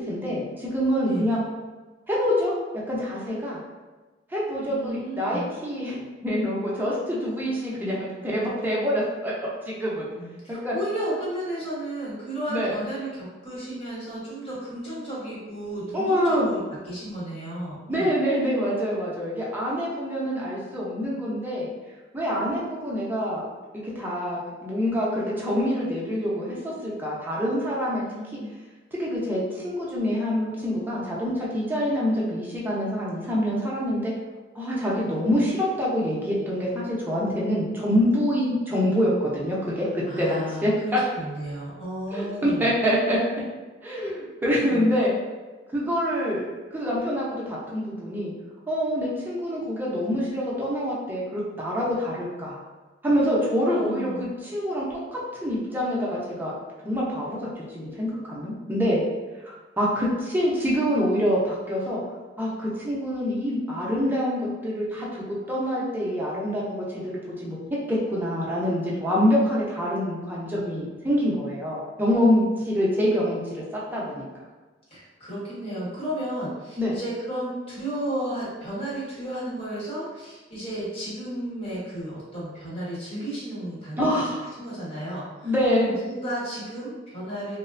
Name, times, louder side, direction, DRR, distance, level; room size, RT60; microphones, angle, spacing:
voice 1, 0.1-1.4 2.1-2.5 2.9-3.6 4.3-9.3 9.6-10.1 10.5-10.8 12.5-12.7 15.9-16.5 17.9-21.7 22.1-23.5 23.8-28.0 29.0-34.1 34.5-40.7 42.1-43.2 43.8-45.1 45.7-46.4 46.7-48.3 48.7-52.6 53.0-56.1 56.4-56.5 56.8-59.0 59.4-62.0 62.4-67.6 67.9-74.2 76.8-76.9 84.0-84.4 85.4-85.9, equal, 10° right, -6 dB, 0.5 m, -26 dB
voice 2, 4.7-5.5 10.1-18.1 28.0-28.5 40.1-42.7 44.7-44.9 53.8-54.3 74.9-84.2 84.6-87.6, right 1 dB, 30° left, -8 dB, 1.0 m, -33 dB
2.9 x 2.1 x 2.5 m, 1.2 s
head